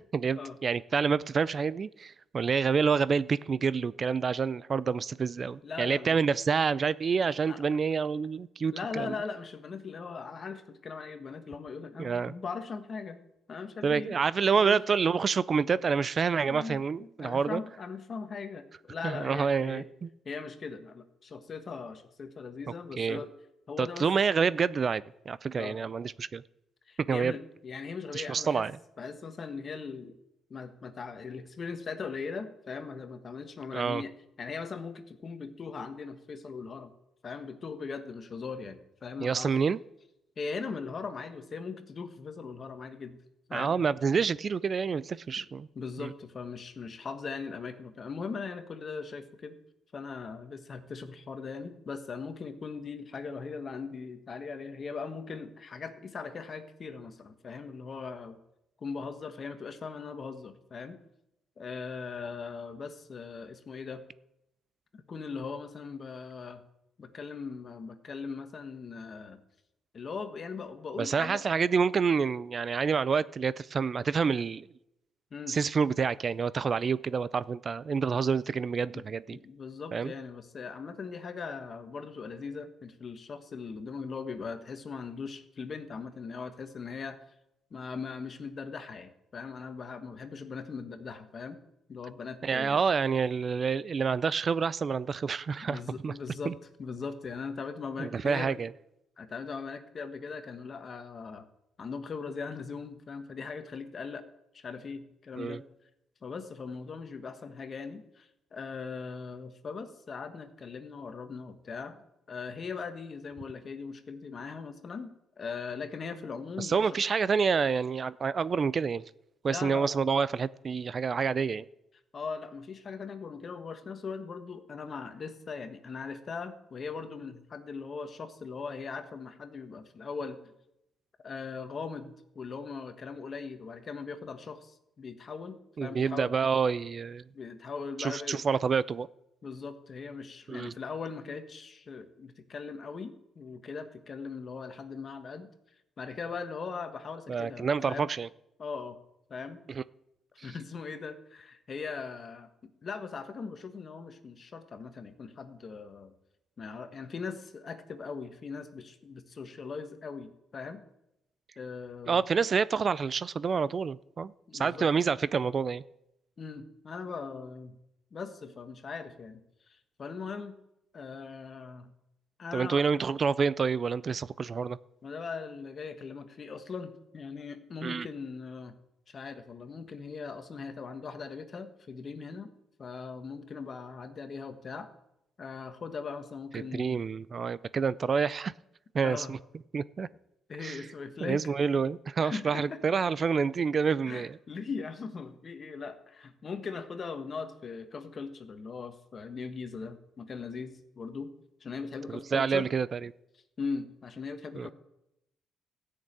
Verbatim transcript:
اللي هي بت... اه يعني فعلا ما بتفهمش الحاجات دي، ولا هي غبيه اللي هو غباء البيك مي جيرل والكلام ده، عشان الحوار ده مستفز قوي يعني، لا اللي هي لا بتعمل مش نفسها مش عارف ايه عشان تبان ان لا هي كيوت لا لا والكلام ده. لا لا مش البنات اللي هو انا عارف انت بتتكلم عن ايه، البنات اللي هم يقول لك انا ما يعني بعرفش اعمل حاجه، انا مش عارف طيب ايه، عارف اللي هو انا بنات بتوع- اللي هو بخش في الكومنتات انا مش فاهم يا جماعه، اه فهموني انا مش الحوار ده. فاهم انا مش فاهم حاجه. لا لا هي هي هي مي- مش كده، لا لا شخصيتها شخصيتها لذيذه، بس اوكي. هو هو طب ده طول ما هي بس. غبيه بجد ده عادي يعني، على فكره يعني اه انا ما عنديش مشكله. هي وهي م... يعني هي مش غبيه، مش انا مصطنعه يعني. بحس بحس مثلا ان هي ال... ما ما تع... الاكسبيرينس بتاعتها قليله، فاهم، ما ما اتعاملتش مع بني ادمين اه. يعني. يعني هي مثلا ممكن تكون بتتوه عندنا في فيصل والهرم، فاهم، بتتوه بجد مش هزار يعني، فاهم، ما هي اصلا تعرفش. منين؟ هي هنا من الهرم عادي، بس هي ممكن تتوه في فيصل والهرم عادي جدا، اه فاهم. ما بتنزلش كتير وكده يعني، ما بتلفش. مم. بالظبط، فمش مش حافظه يعني الاماكن وكده. المهم انا يعني كل ده شايفه كده، فانا لسه هكتشف الحوار ده يعني. بس أنا ممكن يكون دي الحاجه الوحيده اللي عندي تعليق عليها. هي بقى ممكن حاجات تقيس على كده حاجات كتيره مثلا، فاهم، اللي هو اكون بهزر فهي ما تبقاش فاهمه ان انا بهزر، فاهم. آه بس آه اسمه ايه ده، اكون اللي هو مثلا ب... بتكلم بتكلم مثلا آه اللي هو يعني بق- بقول بس انا حاسس حاجه. الحاجات دي ممكن يعني عادي مع الوقت، اللي هي تفهم هتفهم مم. السنس فيور بتاعك يعني، هو تاخد عليه وكده، وهتعرف انت امتى بتهزر وانت بتتكلم بجد والحاجات دي. بالظبط فاهم. يعني. بس عامة دي حاجة برضه بتبقى لذيذة في الشخص اللي قدامك، اللي هو بيبقى تحسه ما عندوش في البنت عامة، ان هو تحس ان هي ما, ما مش متدردحة يعني، فاهم. انا بح- ما بحبش البنات المتدردحة، فاهم، اللي هو البنات يعني اه يعني ال- اللي ما عندكش خبره احسن من اللي عندك خبره. بز... بالظبط بالظبط يعني. انا اتعاملت مع بنات ده فيها كتير حاجه يعني. اتعاملت مع بنات كتير قبل كده كانوا لا عندهم خبرة زيادة عن اللزوم، فاهم، فدي حاجة تخليك تقلق، مش عارف ايه الكلام ده. مم. فبس فالموضوع مش بيبقى احسن حاجه يعني. آه فبس قعدنا اتكلمنا وقربنا وبتاع. آه هي بقى دي زي ما بقول لك، هي دي مشكلتي معاها مثلا. آه لكن هي في العموم بس هو ما قشطه. فيش حاجه تانية يعني أك- اكبر من كده يعني. كويس لا ان هو مثلا لا الموضوع واقف في الحته دي، حاجه حاجه عاديه يعني. اه لا مفيش حاجه تانية اكبر من كده. وفي نفس الوقت برضو انا مع لسه يعني انا عرفتها، وهي برضو من حد اللي هو الشخص اللي هو هي عارفه لما حد بيبقى في الاول آه غامض، واللي هو كلامه قليل، وبعد كده ما بياخد على شخص بيتحول، فاهم، بيبدا بيتحول بقى اه ي- بيتحول بقى. تشوف تشوفه على طبيعته بقى. بالظبط. هي مش يعني مم. في الاول ما كانتش بتتكلم قوي وكده، بتتكلم اللي هو لحد ما على قد. بعد كده بقى اللي هو بحاول اسكتها، لكنها ما فاهم. تعرفكش يعني. اه اه فاهم. مم. اسمه ايه ده. هي لا بس على فكره أنا بشوف ان هو مش مش شرط عامه يكون حد آه، ما يعرف يعني. في ناس اكتف قوي، في ناس بتش... بتسوشيالايز قوي، فاهم. اه آه في ناس اللي هي بتاخد على الشخص قدامها على طول، اه ساعات بتبقى بالظبط. ميزه على فكره الموضوع ده يعني. امم انا بقى بس فمش عارف يعني. فالمهم آه طب انتوا ايه انا ناويين تخرجوا تروحوا فين طيب، ولا انت لسه مفكرش في الحوار ده؟ ما ده بقى اللي جاي اكلمك فيه اصلا يعني. مم. ممكن آه، مش عارف والله. ممكن هي اصلا هي تبقى عند واحده قريبتها في دريم هنا، فممكن ابقى اعدي عليها وبتاع. آه، خدها بقى مثلا في ممكن. دريم اه، يبقى كده انت رايح. اه اسمه ايه اسمه إيه؟ اسمه فلاك. ايه اللي هو اه راح انت رايح على فالنتين كده مية في المية. ليه يا عم في ايه؟ لا ممكن اخدها ونقعد في كافي كلتشر اللي هو في نيو جيزه، ده مكان لذيذ برضو عشان هي بتحب كافي قلت لي عليه قبل كلتشر. كده تقريبا. امم عشان هي بتحب. مم.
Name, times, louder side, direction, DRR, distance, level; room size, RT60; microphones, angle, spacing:
voice 1, 0.1-9.1 12.0-12.3 13.8-17.6 19.0-20.1 23.0-23.2 23.8-26.4 27.1-27.3 28.1-28.7 33.7-34.0 39.2-39.8 43.5-45.7 46.0-46.1 71.0-74.7 75.5-79.4 79.9-80.1 92.4-96.1 96.5-96.6 98.0-98.7 105.4-105.6 116.6-119.0 119.4-121.7 135.8-137.2 138.0-139.1 140.5-140.7 147.3-148.3 149.7-149.8 162.1-165.8 172.5-174.8 177.8-178.1 186.5-188.5 188.9-189.4 189.7-190.1 190.6-190.8 191.2-194.4 202.1-203.1 204.6-204.7, right 5 dB, 45° right, 18 dB, 0.4 m, -28 dB
voice 2, 5.6-6.2 7.4-7.6 8.7-13.2 13.5-14.2 14.5-14.8 16.5-19.8 20.2-23.3 23.7-24.1 25.6-25.8 26.9-28.7 29.0-30.2 30.5-34.1 34.4-36.9 37.2-39.6 40.4-43.2 43.5-43.8 45.4-45.5 45.7-49.6 49.9-58.4 58.8-61.0 61.6-64.0 64.9-66.6 67.0-69.4 69.9-71.4 75.3-75.6 78.9-79.0 79.3-87.2 87.7-91.6 91.9-92.8 95.6-96.5 96.8-98.6 99.2-101.4 101.8-104.2 104.5-105.6 106.2-115.1 115.4-117.0 119.5-120.0 122.1-130.5 131.2-136.3 137.3-138.4 139.4-145.5 146.0-148.1 148.6-149.0 149.3-149.6 150.3-156.1 156.6-160.8 161.6-162.2 164.5-164.9 166.4-167.8 168.1-170.6 170.9-171.9 172.4-172.8 175.0-178.7 179.1-182.5 182.8-184.9 185.4-187.0 189.0-189.3 190.5-191.5 192.2-192.8 194.1-201.3 201.6-202.7 203.6-204.7, left 5 dB, 45° left, 9 dB, 1.5 m, -40 dB
14.5 x 6.6 x 8.9 m, 0.85 s
cardioid pair, 90°, 0 cm